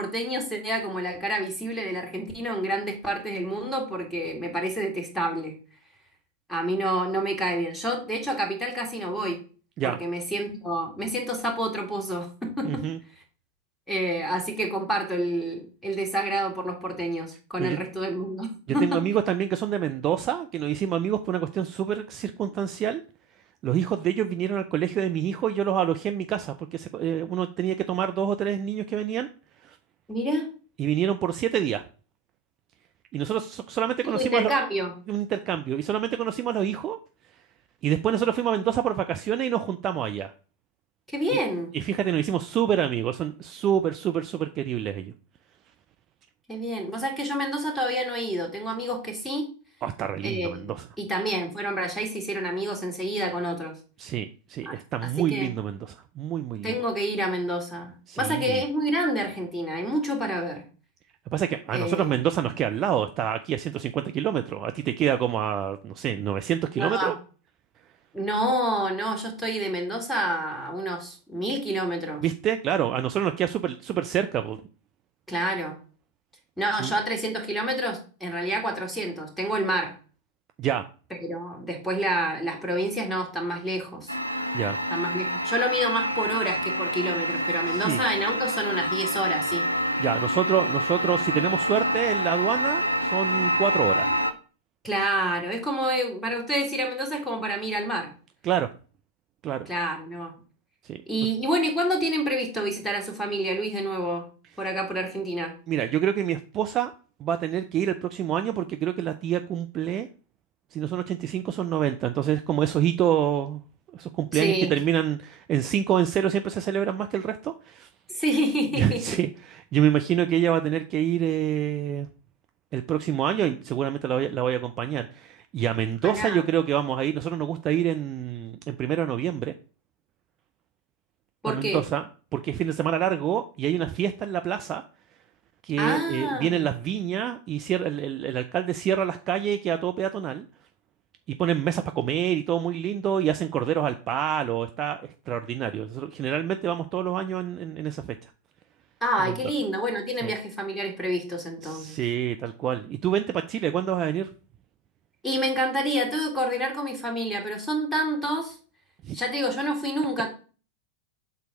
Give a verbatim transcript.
porteño sea como la cara visible del argentino en grandes partes del mundo porque me parece detestable. A mí no, no me cae bien. Yo, de hecho, a Capital casi no voy Ya. porque me siento, me siento sapo otro pozo. Ujú, Eh, así que comparto el, el desagrado por los porteños con el Yo, resto del mundo. yo tengo amigos también que son de Mendoza, que nos hicimos amigos por una cuestión súper circunstancial. Los hijos de ellos vinieron al colegio de mis hijos y yo los alojé en mi casa, porque se- eh, uno tenía que tomar dos o tres niños que venían Mira, y vinieron por siete días. Y nosotros so- solamente un conocimos a los- intercambio. un intercambio y solamente conocimos a los hijos y después nosotros fuimos a Mendoza por vacaciones y nos juntamos allá. ¡Qué Y, bien! y fíjate, nos hicimos súper amigos, son súper, súper, súper queribles ellos. ¡Qué bien! Vos sabés que yo a Mendoza todavía no he ido. Tengo amigos que sí. Oh, está re lindo eh, Mendoza. y también fueron para allá y se hicieron amigos enseguida con otros. Sí, sí, A- está Así muy lindo que Mendoza, muy, muy lindo. tengo que ir a Mendoza. Pasa que es Sí. muy grande Argentina, hay mucho para ver. Lo que pasa es que a nosotros Eh, Mendoza nos queda al lado, está aquí a ciento cincuenta kilómetros. A ti te queda como a, no sé, novecientos kilómetros. No, no, no, yo estoy de Mendoza a unos mil kilómetros. ¿Viste? Claro, a nosotros nos queda súper súper cerca, po. Claro. No, yo Sí. a trescientos kilómetros, en realidad cuatrocientos. Tengo el mar, Ya, pero después la- las provincias no, están más lejos. ya. Están más lejos. Yo lo mido más por horas que por kilómetros, pero a Sí, Mendoza en auto son unas diez horas, sí. ya. Nosotros, nosotros, si tenemos suerte en la aduana, son cuatro horas. Claro, es como, eh, para ustedes ir a Mendoza es como para mí ir al mar. Claro, claro. Claro, no. Sí. Y, y bueno, ¿y cuándo tienen previsto visitar a su familia, Luis, de nuevo, por acá, por Argentina? Mira, yo creo que mi esposa va a tener que ir el próximo año porque creo que la tía cumple, si no son ochenta y cinco, son noventa. Entonces es como esos hitos, esos cumpleaños que Sí, terminan en cinco o en cero siempre se celebran más que el resto. sí. Sí, yo me imagino que ella va a tener que ir eh, el próximo año y seguramente la voy, a- la voy a acompañar. Y a Mendoza yo Ojalá. creo que vamos a ir, nosotros nos gusta ir en, en primero de noviembre a ¿Por qué? Mendoza porque es fin de semana largo y hay una fiesta en la plaza que eh, vienen Ah, las viñas y cierra, el, el- el alcalde cierra las calles y queda todo peatonal y ponen mesas para comer y todo muy lindo y hacen corderos al palo, está extraordinario. Nosotros generalmente vamos todos los años en, en- en esa fecha a ay, qué Mendoza. lindo. Bueno, tienen Sí. viajes familiares previstos entonces. Sí, tal cual. ¿Y tú vente para Chile? ¿Cuándo vas a venir? Y me encantaría, tengo que coordinar con mi familia, pero son tantos. Ya te digo, yo no fui nunca.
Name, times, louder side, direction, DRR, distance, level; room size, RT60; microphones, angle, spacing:
voice 1, 0.0-5.6 6.5-9.4 9.8-12.9 13.9-19.0 30.1-30.5 34.0-34.9 41.1-41.7 46.5-49.5 50.2-50.7 51.0-53.8 54.7-54.8 55.0-55.5 56.6-60.6 61.7-62.2 66.8-67.1 68.1-72.2 75.3-75.8 76.6-79.9 81.2-84.1 84.9-89.6 94.8-98.1 99.7-100.3 101.1-104.3 104.6-105.5 114.3-114.7 118.1-119.2 126.0-126.5 131.4-131.8 135.8-136.7 149.0-152.0 155.2-158.6 159.1-160.3, right 1 dB, 5° left, 2 dB, 2.1 m, -28 dB
voice 2, 12.6-13.0 17.6-17.8 18.8-23.0 23.6-29.3 29.6-29.8 30.8-31.8 33.1-34.5 35.1-37.0 37.8-40.3 41.7-45.1 49.8-50.8 54.0-56.7 58.1-58.6 61.3-67.2 72.2-74.6 76.8-76.9 80.6-80.9 84.5-84.8 87.7-88.0 90.0-94.1 98.4-98.7 99.4-99.7 100.8-101.0 105.7-106.9 107.2-110.1 110.7-113.6 113.9-117.9 118.8-122.1 122.7-129.5 131.5-132.0 132.3-134.8 135.6-140.5 141.4-145.0 145.3-148.3 149.3-149.4 150.2-150.3 151.6-154.3 159.0-159.2, right 10 dB, 30° right, 8 dB, 0.4 m, -27 dB
sound 1, 84.1-94.3, equal, 90° left, 0.5 m, -27 dB
6.2 x 4.0 x 5.1 m, 0.37 s
figure-of-eight pair, 90°, 0 cm